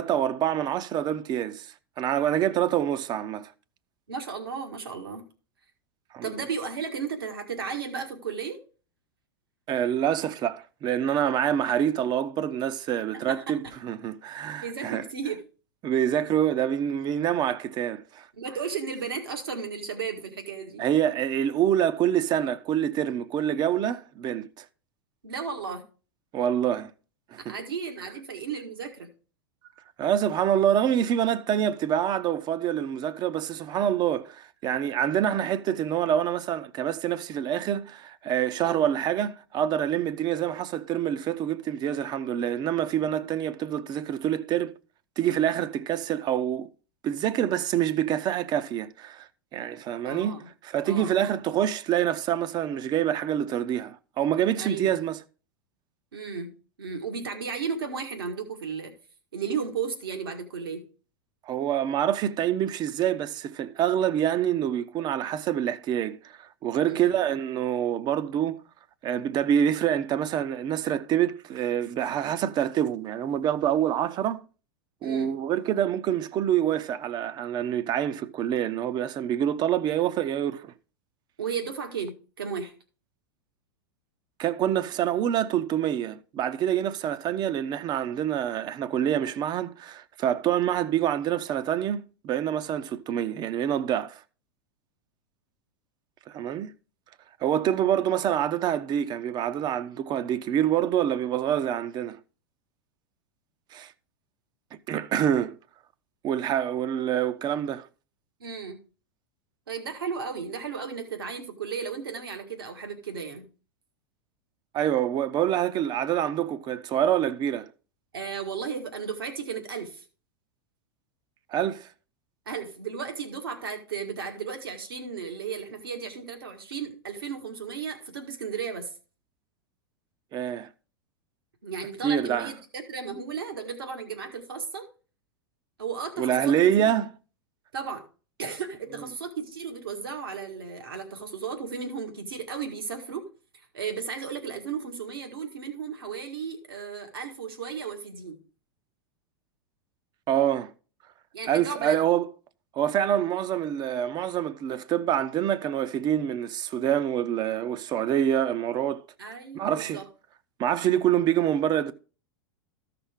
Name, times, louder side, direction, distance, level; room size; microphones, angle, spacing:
voice 1, 0.0-3.5 6.1-6.3 9.7-15.0 15.8-18.3 20.8-24.6 26.3-26.9 27.3-27.5 30.0-44.7 45.2-46.7 47.0-55.2 61.5-68.6 69.0-74.4 75.0-80.7 84.4-94.2 96.3-96.7 97.4-102.2 103.7-103.9 104.9-105.6 106.2-107.9 114.7-117.7 121.5-121.9 130.3-130.7 132.0-132.5 136.2-137.1 150.3-150.7 151.5-152.3 152.7-159.0 159.5-160.0 160.6-161.9, right 10 dB, 35° right, 0.7 m, -26 dB
voice 2, 4.1-5.3 6.2-8.6 13.1-13.6 14.6-15.4 18.4-20.8 25.2-25.8 27.4-29.1 38.6-38.8 50.0-50.5 50.8-51.4 54.6-55.0 56.1-56.5 56.8-58.9 59.3-60.8 66.9-67.2 75.0-75.3 81.4-82.7 108.4-108.8 109.7-113.4 118.1-120.1 122.5-128.9 131.6-134.9 135.8-136.9 137.7-138.0 138.4-143.2 143.7-148.4 151.3-152.0 159.2-160.1, right 6 dB, 85° right, 1.8 m, -34 dB
13.5 x 5.9 x 3.6 m
hypercardioid pair, 100°, 12 cm